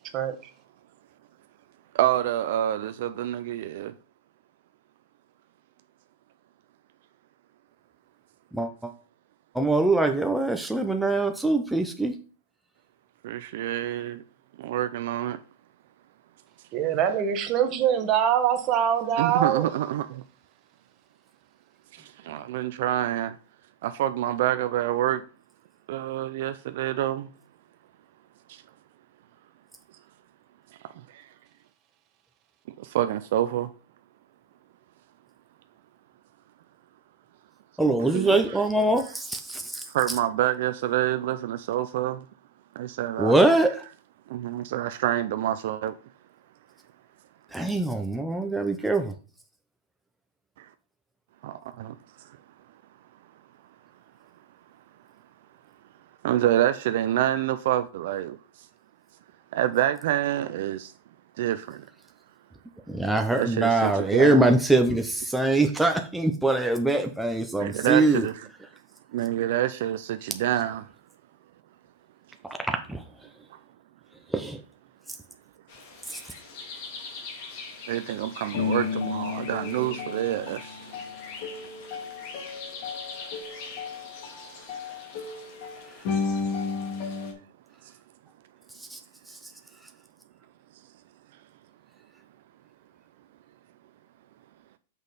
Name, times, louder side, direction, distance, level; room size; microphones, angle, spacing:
voice 1, 0.1-0.5 16.7-19.7, right 9 dB, 35° right, 1.1 m, -24 dB
voice 2, 1.9-3.9 13.2-14.2 14.6-15.4 19.2-20.2 21.9-23.4 23.8-25.2 25.9-27.3 28.5-28.6 31.1-31.3 32.8-33.7 37.8-38.6 39.7-42.3 42.8-43.4 44.3-45.9 50.6-50.7 51.4-51.9 52.2-52.4 56.2-58.4 59.5-60.9 61.4-61.8 63.3-64.5 67.6-68.3 69.1-70.9 77.9-80.8, right 12 dB, 60° right, 0.4 m, -27 dB
voice 3, 8.5-8.9 9.5-12.1 37.8-39.8 43.2-43.8 47.5-49.1 62.9-68.3 72.6-73.0 74.3-74.6 76.1-76.2 88.9-89.0, right 2 dB, 5° right, 0.6 m, -23 dB
sound 1, 75.7-87.3, left 5 dB, 50° left, 2.0 m, -34 dB
6.3 x 5.1 x 4.0 m
hypercardioid pair, 145°, 0 cm